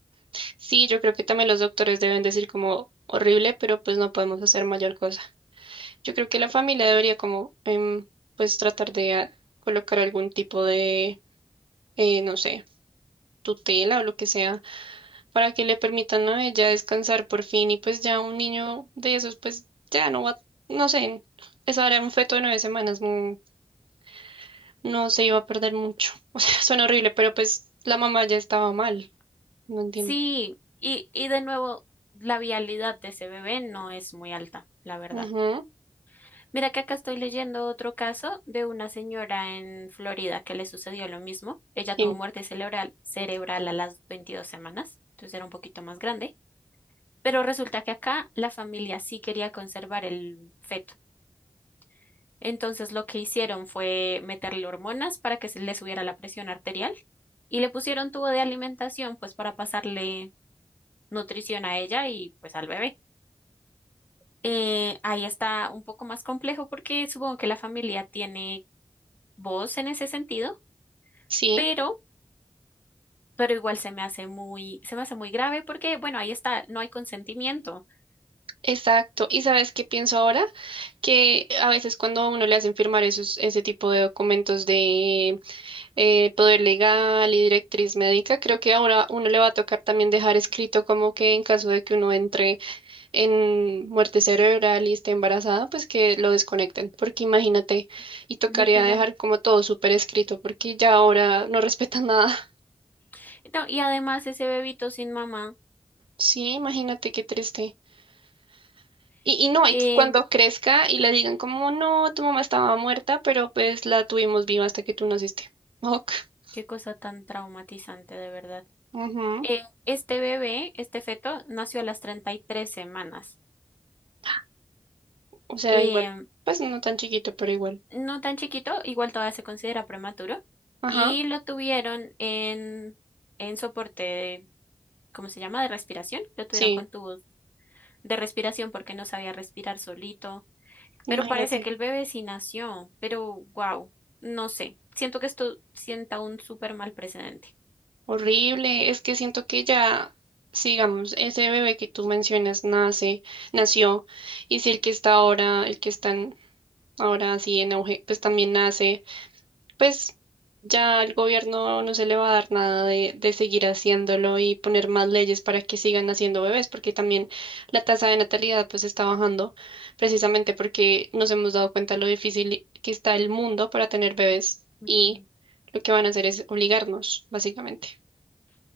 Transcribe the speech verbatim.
Sí, yo creo que también los doctores deben decir como horrible, pero pues no podemos hacer mayor cosa. Yo creo que la familia debería como em, pues tratar de ah, colocar algún tipo de, eh, no sé, tutela o lo que sea para que le permitan a ella descansar por fin y pues ya un niño de esos pues ya no va, no sé, esa era un feto de nueve semanas, no, no se iba a perder mucho. O sea, suena horrible, pero pues la mamá ya estaba mal, no entiendo. Sí, y, y de nuevo, la vialidad de ese bebé no es muy alta, la verdad. Ujú. Mira que acá estoy leyendo otro caso de una señora en Florida que le sucedió lo mismo. Ella tuvo Sí. muerte cerebral, cerebral a las veintidós semanas, entonces era un poquito más grande. Pero resulta que acá la familia sí quería conservar el feto. Entonces lo que hicieron fue meterle hormonas para que se le subiera la presión arterial y le pusieron tubo de alimentación pues para pasarle nutrición a ella y pues al bebé. Eh, ahí está un poco más complejo porque supongo que la familia tiene voz en ese sentido, Sí, pero, pero igual se me hace muy, se me hace muy grave porque, bueno, ahí está, no hay consentimiento. exacto. ¿Y sabes qué pienso ahora? Que a veces cuando a uno le hacen firmar esos, ese tipo de documentos de eh, poder legal y directriz médica, creo que ahora uno le va a tocar también dejar escrito como que en caso de que uno entre en muerte cerebral y esté embarazada, pues que lo desconecten, porque imagínate, y tocaría Literal. dejar como todo súper escrito, porque ya ahora no respetan nada. No, y además ese bebito sin mamá. Sí, imagínate qué triste. Y, y no, y que eh, cuando crezca y le digan como, no, tu mamá estaba muerta, pero pues la tuvimos viva hasta que tú naciste. Ok. Qué cosa tan traumatizante, de verdad. Ujú. Eh, este bebé, este feto, nació a las treinta y tres semanas. O sea, igual, Eh, pues no tan chiquito, pero igual. no tan chiquito, igual todavía se considera prematuro. Ajá. Y lo tuvieron en, en soporte de, ¿cómo se llama? De respiración. Lo tuvieron con Sí, tubos de respiración porque no sabía respirar solito. Pero parece que imagínate. el bebé sí nació. Pero, wow, no sé. Siento que esto sienta un súper mal precedente. Horrible. Es que siento que ya, sigamos, ese bebé que tú mencionas nace, nació, y si el que está ahora, el que está en- ahora así en auge, pues también nace, pues ya al gobierno no se le va a dar nada de, de seguir haciéndolo y poner más leyes para que sigan haciendo bebés, porque también la tasa de natalidad pues está bajando, precisamente porque nos hemos dado cuenta lo difícil que está el mundo para tener bebés y lo que van a hacer es obligarnos, básicamente.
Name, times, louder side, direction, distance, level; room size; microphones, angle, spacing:
voice 1, 0.3-5.3 5.6-8.0 8.4-9.3 9.7-11.1 12.0-12.6 13.4-15.1 15.3-19.6 19.9-20.3 20.7-21.2 21.7-23.4 24.1-24.6 24.8-27.6 27.8-29.1 29.7-30.1 35.1-35.6 42.0-42.2 71.3-71.6 78.6-102.5 106.2-107.7 109.3-115.5 115.8-116.2 118.9-119.5 124.2-124.4 125.5-126.1 126.5-127.8 130.8-131.2 136.5-136.8 141.1-141.5 148.1-150.1 150.5-156.3 157.0-159.3 159.8-160.1 160.6-172.6 172.8-174.5 174.9-175.2 175.8-177.9, right 4 dB, 80° right, 0.4 m, -23 dB
voice 2, 30.0-30.5 30.8-31.8 32.1-35.3 36.1-44.9 45.2-46.3 47.2-50.8 52.4-57.0 57.5-60.3 61.1-62.9 64.4-68.6 69.4-70.6 71.6-71.9 73.4-77.8 98.5-99.0 103.1-105.5 109.7-110.2 116.5-118.6 119.4-123.3 125.7-126.2 127.9-130.4 130.9-132.9 133.4-134.5 135.1-137.2 137.8-140.4 140.7-143.9 144.2-147.5 175.0-175.2, left 1 dB, 20° left, 0.7 m, -31 dB
2.4 x 2.1 x 3.6 m
wide cardioid pair, 50°, 9 cm